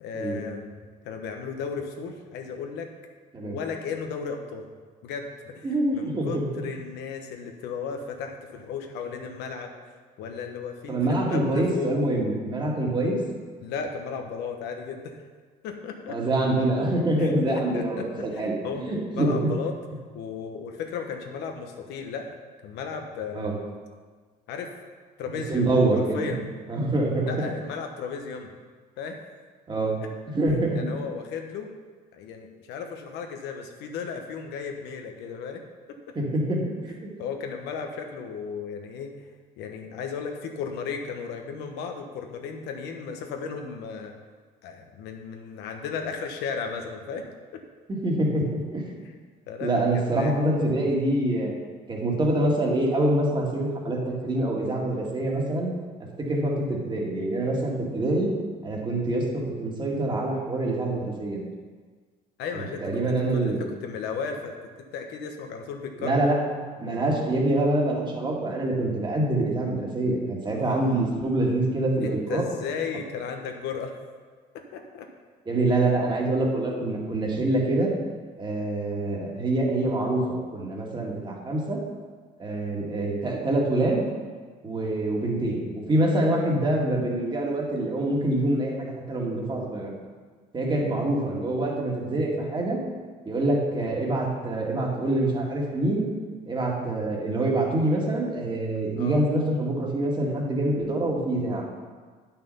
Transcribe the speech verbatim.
مم. آه، كانوا بيعملوا دوري فصول، عايز اقول لك ولا تمام. كأنه دوري ابطال بجد. من كتر الناس اللي بتبقى واقفه تحت في الحوش حوالين الملعب، ولا اللي طب واقفين في الملعب كان المبنى كويس؟ سؤال فوق. مهم، الملعب كان كويس؟ لا كان ملعب بلاط عادي جدا. اه زي عندنا. زي عندنا برضه نفس الحاجة. هو ملعب بلاط، و- والفكره ما كانش ملعب مستطيل، لا كان ملعب اه آه، عارف، تحسه ترابيزيوم مدور كده. حرفيا. لا الملعب ترابيزيوم، فاهم؟ اه. يعني هو واخد له، يعني مش عارف اشرحها لك ازاي، بس في ضلع فيهم جايب ميله كده، فاهم؟ فهو كان الملعب شكله يعني ايه، يعني عايز اقول لك في كورنرين كانوا قريبين من بعض، وكورنرين تانيين مسافه بينهم آه، آه، من من عندنا لاخر الشارع مثلا، فاهم؟ فلا لا انا كان الصراحه فتره رايق. ابتدائي دي كانت مرتبطه مثلا ايه، اول ما اسمع سيره حفلات تكريم او اذاعه مدرسيه مثلا افتكر فتره ابتدائي دي، لان انا مثلا في ابتدائي انا كنت يا اسطى كنت مسيطر على حوار الاذاعه المدرسيه ده. ايوه عشان كنت انت كنت، تقريبا انت انا بتقول انت ال... كنت من الاوائل، فانت انت اكيد اسمك على طول لا لا بيتكرر. لا ملهاش يا ابني، لا لا لا ملهاش علاقه، انا اللي كنت بقدم الاذاعه المدرسيه، كان ساعتها عندي اسلوب لذيذ كده في انت الالقاء. ازاي كان عندك جرأة؟ يا ابني لا لا لا انا عايز اقول لك والله كنا كنا شله كده. آه هي هي معروفه، كنا مثلا بتاع خمسه، ثلاث ولاد و- وبنتين، وفي مثلا واحد ده ب- بنلجأ له وقت اللي هو ممكن يتوه من اي حاجه حتى لو من دفعه صغيره. فهي كانت معروفه اللي هو وقت ما تتزنق في حاجه يقول لك آه، ابعت آه، ابعت قول لي مش عارف مين، ابعت آه، اللي هو يبعتوا لي مثلا آه، اه يجهز نفسه عشان بكره في مثلا حد جاي من الاداره وفي اذاعه.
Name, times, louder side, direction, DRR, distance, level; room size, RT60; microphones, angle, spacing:
voice 1, 0.0-2.9 3.4-4.7 5.0-5.7 5.9-9.7 10.2-12.0 13.6-15.2 15.6-16.2 17.2-18.8 19.1-19.8 20.1-22.4 22.6-23.5 24.5-24.7 25.2-26.4 27.3-28.5 29.0-29.2 30.7-31.7 32.1-35.6 35.9-36.2 37.2-39.1 39.6-44.1 44.6-47.2 47.5-47.6 49.0-49.2 49.5-50.4 62.4-66.2 70.6-71.1 72.0-74.0 74.5-75.1 99.0-99.2, left 5 dB, 90° left, 4 dB, 1.1 m, -35 dB
voice 2, 5.6-6.7 10.9-13.2 16.1-19.4 23.3-23.5 25.5-26.3 26.7-27.3 29.7-30.0 30.3-30.8 36.2-37.1 47.9-48.8 49.6-51.5 51.9-55.7 56.2-58.3 58.6-61.5 62.5-63.6 66.0-66.4 66.8-72.4 75.5-77.9 78.4-81.8 82.4-84.1 84.6-89.9 90.5-92.8 93.3-96.1 96.5-101.6, right 1 dB, 25° right, -2 dB, 2.0 m, -25 dB
9.2 x 5.8 x 5.6 m, 1.5 s
cardioid pair, 110°, 17 cm